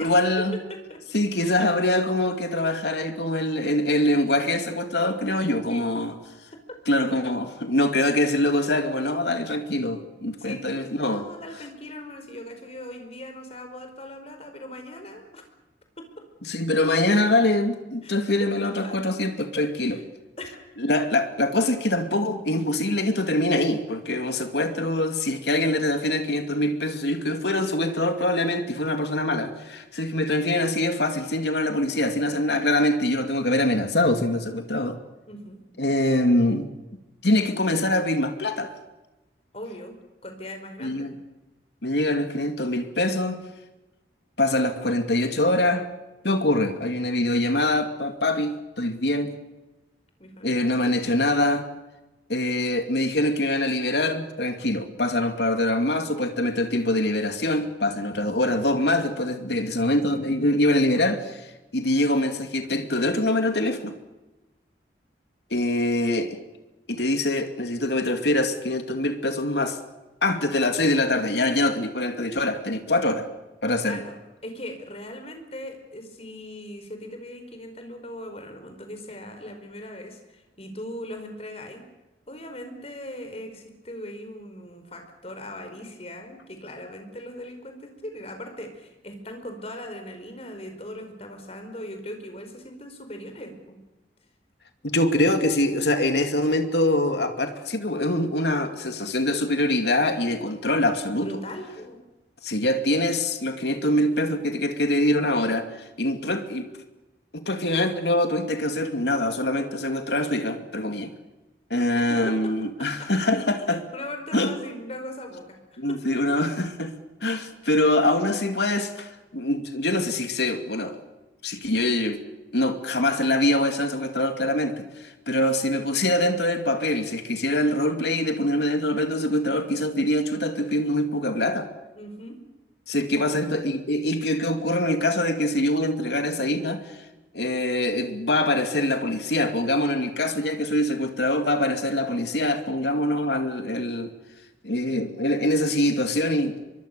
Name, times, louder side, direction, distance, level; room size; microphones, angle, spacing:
voice 1, 0.0-0.6 1.1-6.1 6.9-11.2 16.4-20.0 20.8-35.0 35.8-36.7 37.2-38.7 40.8-41.2 41.8-43.4 44.4-45.9 46.2-49.3 50.4-51.7 52.3-61.5 61.7-63.9 65.5-66.4 66.9-69.8 70.2-73.3 73.6-74.0 94.8-101.3 102.4-105.7 106.0-106.7 107.3-111.1 111.7-113.8 114.3-114.5 115.8-116.9 117.2-121.0 121.4-122.2 122.5-131.7 132.9-136.8 137.3-144.1 144.6-146.5, left 1 dB, 70° left, 2.5 m, -24 dB
voice 2, 0.7-1.0 5.7-5.8 6.5-6.6 10.4-10.6 11.0-15.4 16.0-16.2 18.0-19.2 19.9-20.0 20.4-20.7 35.3-35.6 39.5-39.9 40.2-41.1 50.2-51.0 73.8-81.8 82.3-93.8 101.1-102.0 111.9-112.5 113.0-113.1 113.7-116.0 117.6-117.8 125.4-125.6 131.9-132.4 133.2-133.4, left 1 dB, 35° left, 4.9 m, -39 dB
25.0 x 23.0 x 6.9 m
head